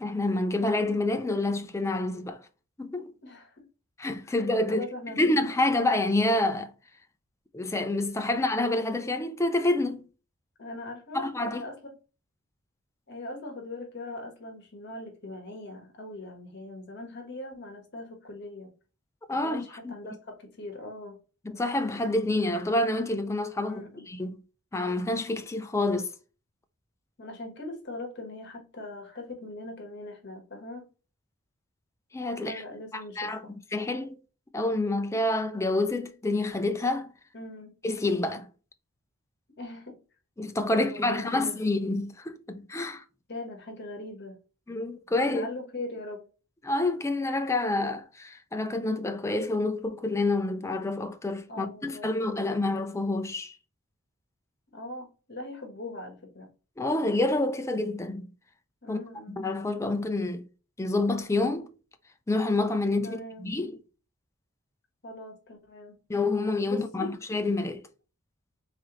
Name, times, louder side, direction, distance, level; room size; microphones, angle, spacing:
voice 1, 0.0-2.4 2.8-3.1 4.0-4.9 5.2-6.7 7.5-10.0 11.1-11.6 19.3-19.9 21.4-24.4 24.7-26.1 32.1-32.6 32.9-33.4 33.7-34.2 34.5-37.1 37.8-38.5 40.4-43.0 44.7-45.5 46.6-53.5 56.8-58.3 58.9-59.0 59.4-60.4 60.8-61.7 62.3-63.8 66.1-67.8, left 2 dB, 15° left, 0.4 m, -28 dB
voice 2, 3.2-3.7 4.7-5.2 10.6-11.8 13.1-18.7 19.4-21.2 23.7-24.1 27.2-30.9 32.3-33.5 37.3-37.8 39.6-40.0 40.7-41.7 43.3-44.4 45.3-46.2 51.5-52.3 54.7-56.5 58.8-59.4 63.0-63.5 65.0-66.0 66.7-67.1, left 2 dB, 55° left, 1.3 m, -41 dB
3.7 x 3.3 x 3.0 m
head